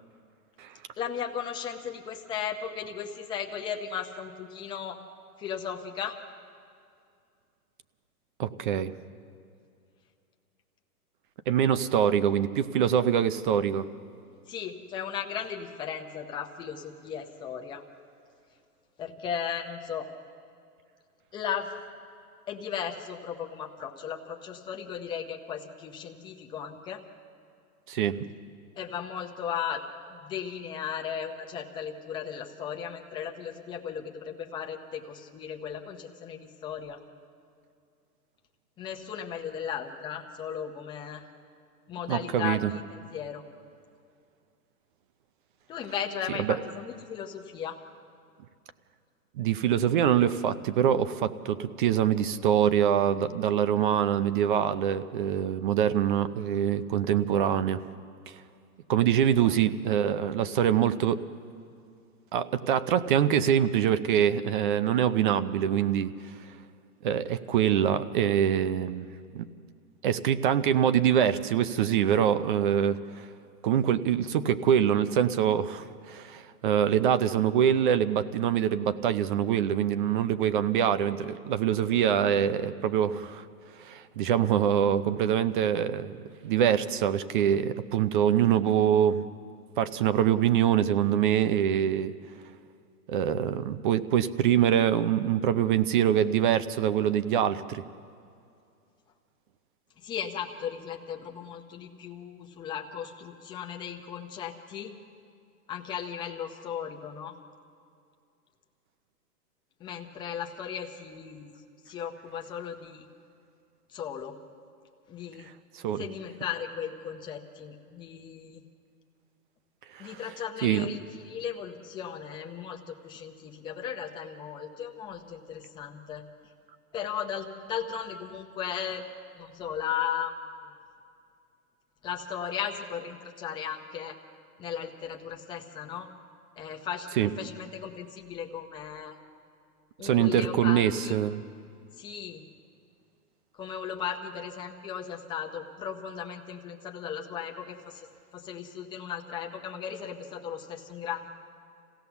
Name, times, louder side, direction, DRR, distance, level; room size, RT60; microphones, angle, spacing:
voice 1, 1.0-5.0 5.4-6.2 14.5-17.8 19.0-20.1 21.3-21.7 22.5-27.0 28.8-29.8 30.1-37.0 38.8-41.3 41.9-43.4 45.7-47.8 59.4-59.5 100.0-104.9 105.7-107.3 109.8-111.5 111.9-113.1 113.9-114.4 115.1-115.5 116.0-118.6 120.0-126.2 126.9-129.1 129.3-130.4 132.0-134.2 134.6-136.1 136.6-137.1 137.4-139.2 140.0-141.1 142.0-142.4 143.6-148.1 148.3-151.3, left 8 dB, 10° left, 2 dB, 0.7 m, -36 dB
voice 2, 8.4-8.9 11.5-13.9 27.9-28.2 42.1-42.7 46.4-46.6 49.4-57.8 58.9-61.2 62.3-66.1 67.0-69.1 69.3-69.5 70.0-73.3 73.6-83.4 83.8-86.2 86.4-89.2 89.8-92.1 93.1-97.8 115.7-116.0 119.9-120.2 120.6-120.9 137.2-137.3 140.0-141.4, right 9 dB, 35° right, 13 dB, 0.6 m, -24 dB
26.5 x 16.5 x 7.0 m, 2.4 s
hypercardioid pair, 150°, 46 cm